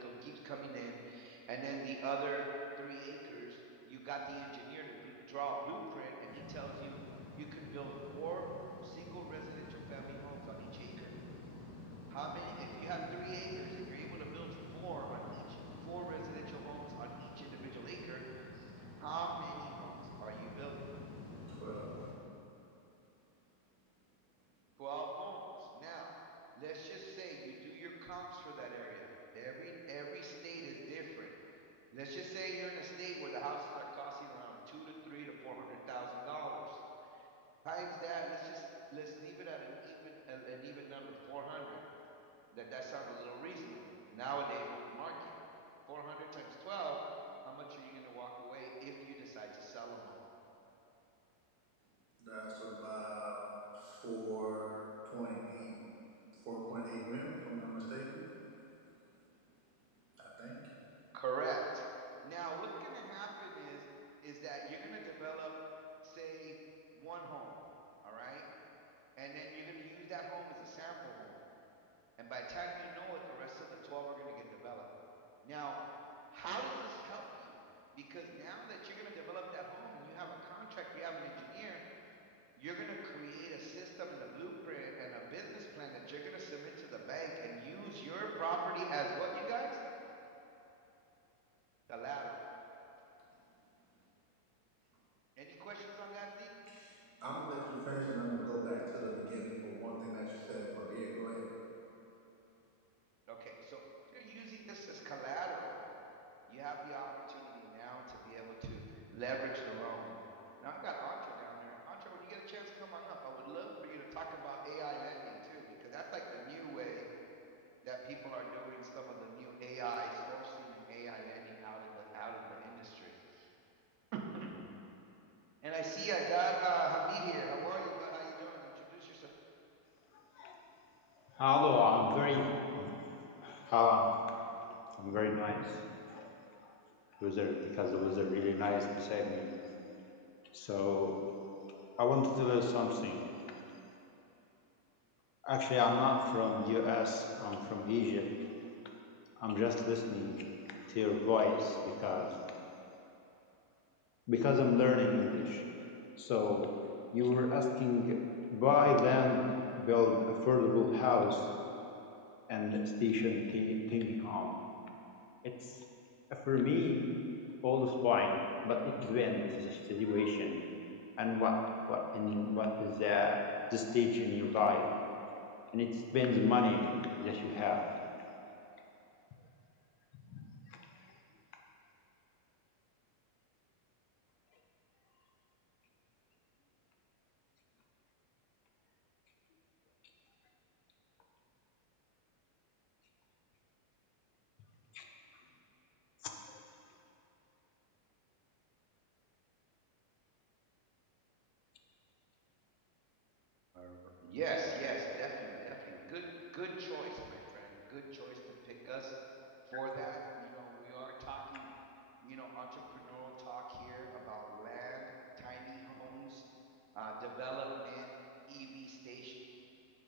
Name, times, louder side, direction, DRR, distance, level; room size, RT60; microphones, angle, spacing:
voice 1, 0.0-2.5 2.8-7.0 7.3-8.5 8.8-11.1 12.1-20.9 24.8-26.2 26.6-29.1 29.3-31.5 31.9-36.8 37.1-37.3 37.7-38.7 38.9-41.8 42.5-45.3 45.9-47.0 47.5-50.2 61.1-61.9 62.2-63.8 64.2-65.5 66.0-66.6 66.9-67.6 68.0-68.4 69.2-71.4 72.2-74.9 75.4-75.8 76.3-77.6 77.9-81.8 82.6-89.8 91.9-92.5 95.4-96.5 103.3-103.8 104.1-105.9 106.5-110.2 110.6-117.1 117.8-123.5 124.1-124.6 125.6-129.3 203.7-206.3 206.5-209.1 209.7-211.7 212.2-216.4 216.9-218.1 218.5-219.3, right 4 dB, 85° right, 1 dB, 2.4 m, -44 dB
sound 1, 6.2-22.1, left 2 dB, 65° left, 1.7 m, -50 dB
voice 2, 21.5-22.0 52.2-55.8 56.3-58.3 60.2-60.6 96.7-101.5, right 2 dB, 65° right, -5 dB, 2.4 m, -42 dB
voice 3, 131.4-132.9 133.4-134.3 135.0-135.8 136.1-136.3 137.2-139.5 139.8-139.9 140.5-141.2 141.7-143.3 145.4-148.5 149.4-150.5 150.9-152.4 154.3-155.6 156.2-156.7 157.1-158.2 158.5-159.4 159.8-161.5 162.5-164.5 166.5-167.1 167.6-170.6 171.2-171.5 171.9-173.4 173.7-174.9 175.7-177.9 180.3-180.4 195.0-195.1 196.5-196.6, left 5 dB, 80° left, 3 dB, 2.2 m, -32 dB
8.9 x 4.8 x 4.0 m, 2.9 s
omnidirectional pair, 4.0 m